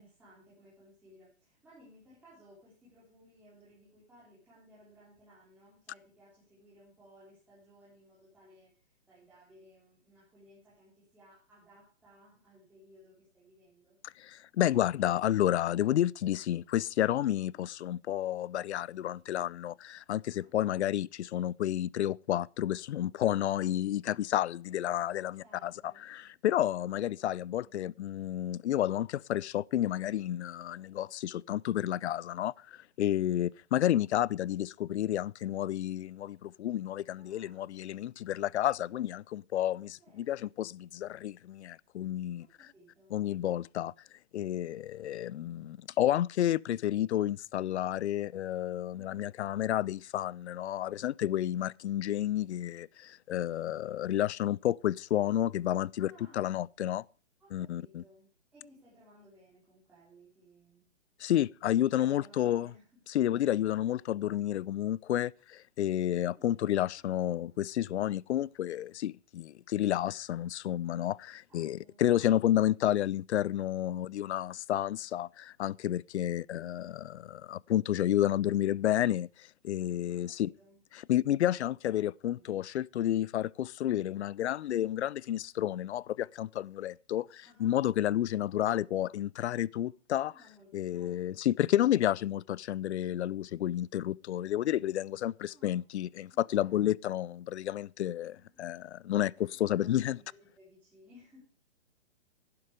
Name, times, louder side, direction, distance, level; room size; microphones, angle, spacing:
voice 1, 0.0-14.0 17.5-17.6 20.2-20.5 25.4-26.0 33.1-33.4 37.2-37.7 40.0-40.5 42.4-43.2 48.9-49.3 56.0-56.6 57.4-60.8 61.7-62.9 66.3-66.7 66.9-67.0 71.5-72.0 79.6-80.8 82.3-82.5 87.4-87.8 90.3-91.3 95.5-95.8 96.3-97.0 98.0-98.3 99.3-101.4, equal, 5° right, 3.7 m, -60 dB
voice 2, 14.2-25.7 26.0-42.5 43.1-43.9 44.3-57.0 57.5-58.0 61.2-62.7 63.1-80.5 80.9-90.3 90.7-99.3 99.6-100.2, left 12 dB, 70° left, 0.5 m, -31 dB
11.5 x 9.9 x 5.0 m
hypercardioid pair, 175°, 35 cm